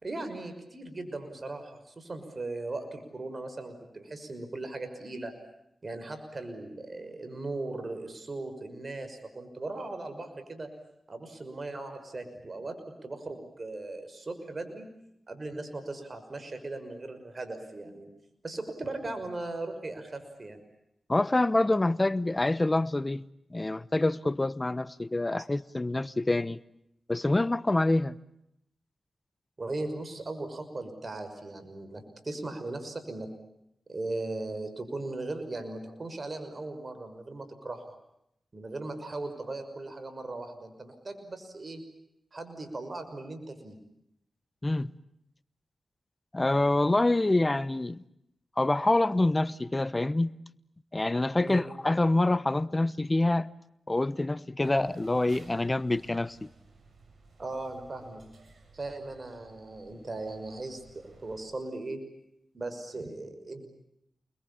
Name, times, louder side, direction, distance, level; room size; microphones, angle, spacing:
voice 1, 0.0-5.3 5.8-10.7 11.1-12.8 13.0-14.9 15.3-18.1 18.4-20.6 29.6-33.3 33.9-38.0 38.5-41.8 42.3-43.8 51.4-51.6 57.4-58.2 58.7-62.0 62.5-63.7, right 2 dB, 45° right, 6.1 m, -38 dB
voice 2, 21.1-23.2 23.5-26.6 27.1-28.2 44.6-44.9 46.3-48.0 48.6-50.3 50.9-53.5 53.9-56.4, left 2 dB, 30° left, 1.1 m, -26 dB
sound 1, 54.6-61.5, right 3 dB, 65° right, 7.3 m, -57 dB
29.5 x 22.0 x 8.8 m
cardioid pair, 45°, 0 cm